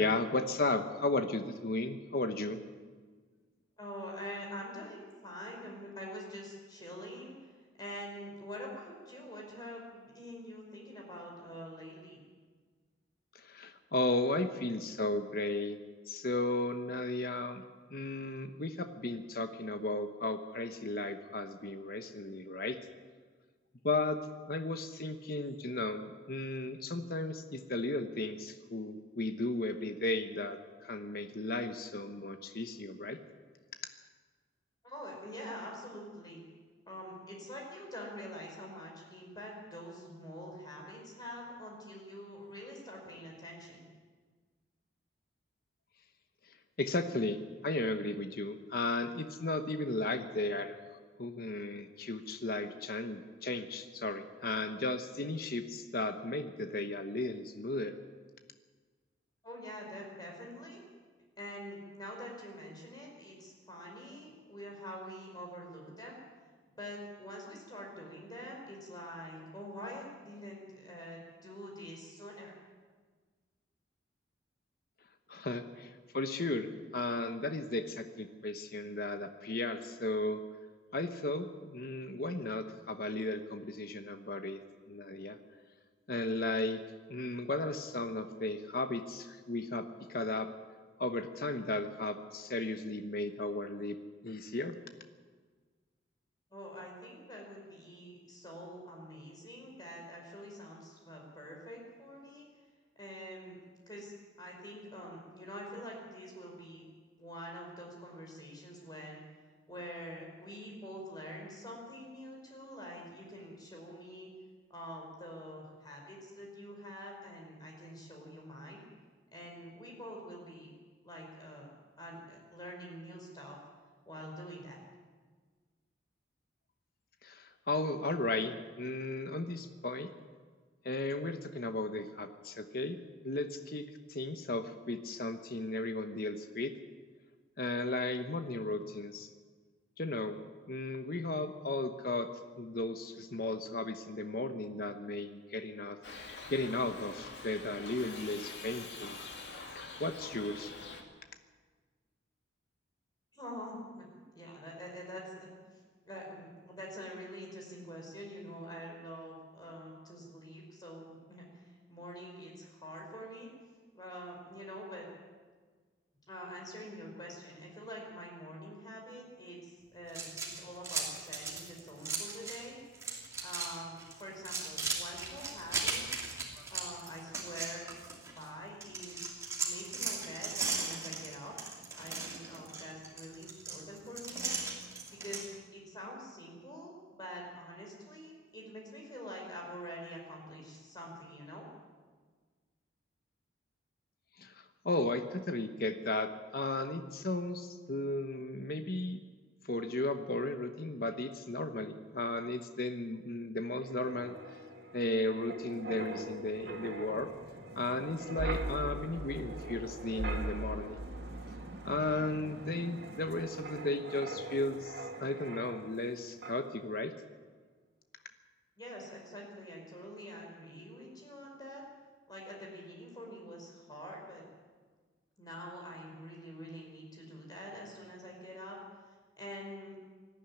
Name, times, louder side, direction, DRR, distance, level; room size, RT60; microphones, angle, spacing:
voice 1, 0.0-2.6 13.3-15.8 16.1-17.6 17.9-22.8 23.8-24.2 24.5-33.2 46.8-50.8 51.2-57.9 75.3-80.4 80.9-84.6 84.9-85.4 86.1-86.8 87.1-90.5 91.0-94.0 94.2-94.7 127.2-130.1 130.8-133.0 133.2-136.7 137.6-139.3 140.0-140.4 140.7-142.3 142.6-146.0 146.5-149.2 150.0-150.7 194.4-199.2 199.7-204.3 204.9-207.3 207.7-211.0 211.8-217.1, left 2 dB, 55° left, 8 dB, 1.0 m, -35 dB
voice 2, 3.8-7.5 7.8-12.2 34.8-36.4 36.9-43.9 59.4-60.8 61.4-66.2 66.8-72.6 96.5-102.5 103.0-103.6 103.9-106.8 107.2-109.2 109.7-114.3 114.7-118.8 119.3-120.7 121.0-121.7 122.0-123.6 124.1-124.8 153.3-163.5 163.9-165.1 166.3-172.8 173.4-176.1 176.7-177.9 178.2-179.3 179.6-181.5 182.0-184.5 185.1-191.7 218.8-221.8 222.3-224.4 225.4-230.0, equal, 20° left, 0 dB, 5.2 m, -46 dB
Shout / Livestock farm animals working animals, 146.0-151.0, left 3 dB, 80° left, 2.4 m, -45 dB
sound 1, 170.1-172.6 172.9-173.7 174.0-178.4 178.8-185.4, right 4 dB, 15° right, 2.8 m, -37 dB
Wind, 203.7-216.1 216.4-216.7, right 1 dB, 65° right, 2.6 m, -41 dB
19.0 x 14.0 x 10.0 m, 1.5 s
head